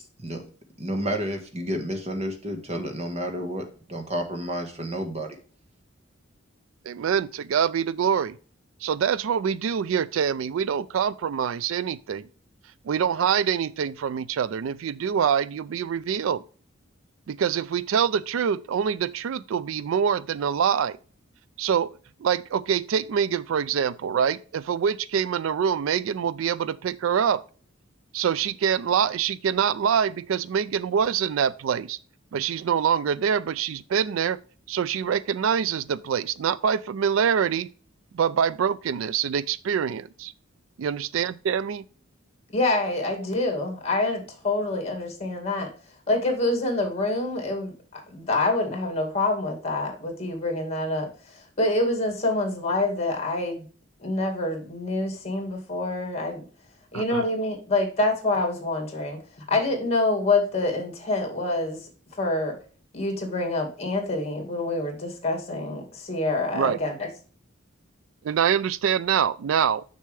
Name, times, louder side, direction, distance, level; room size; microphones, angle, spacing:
voice 1, 0.8-5.4, equal, 30° right, 1.3 m, -30 dB
voice 2, 6.9-8.4 8.8-12.3 12.8-16.4 17.3-21.0 21.6-21.9 22.2-27.4 28.1-32.0 32.3-34.4 34.7-37.7 38.1-40.3 40.8-41.8 56.9-57.2 66.5-66.8 68.2-69.8, right 7 dB, 75° right, 0.4 m, -25 dB
voice 3, 42.5-45.7 46.1-53.7 54.0-56.4 56.9-59.2 59.5-61.8 62.2-62.6 62.9-67.1, left 2 dB, 30° left, 2.3 m, -26 dB
6.7 x 6.4 x 3.2 m
head